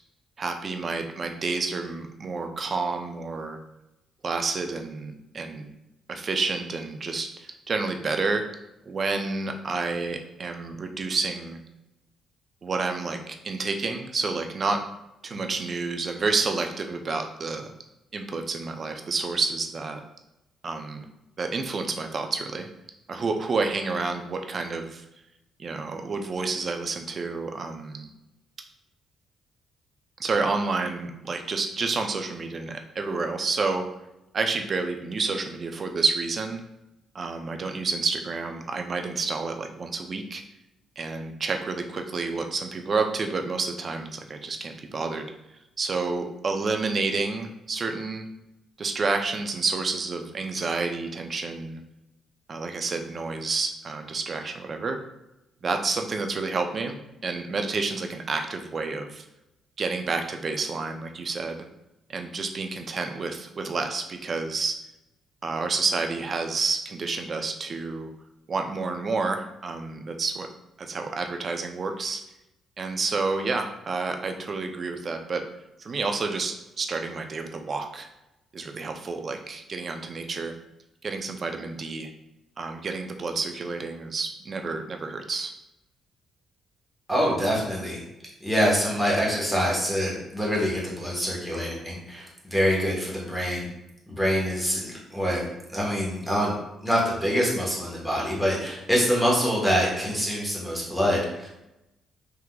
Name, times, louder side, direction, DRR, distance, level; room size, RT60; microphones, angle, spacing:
voice 1, 0.4-3.6 4.2-5.7 6.1-7.3 7.7-8.5 8.8-11.6 12.6-14.8 15.2-17.7 18.1-20.0 20.6-21.1 21.4-22.7 23.1-25.0 25.6-28.1 30.2-33.9 34.3-36.6 37.1-40.4 41.0-45.3 45.8-48.3 48.8-51.8 52.5-55.0 55.6-59.2 59.8-61.6 62.1-64.8 65.4-68.1 68.5-70.5 70.8-72.2 72.8-75.5 75.8-78.1 78.5-80.5 81.0-82.1 82.6-85.5, right 4 dB, 45° right, 5 dB, 0.4 m, -29 dB
voice 2, 87.1-88.0 88.4-93.7 94.1-95.4 95.7-96.5 96.8-101.5, equal, 5° right, -4 dB, 1.2 m, -25 dB
3.6 x 2.8 x 2.3 m, 0.91 s
cardioid pair, 90°, 0 cm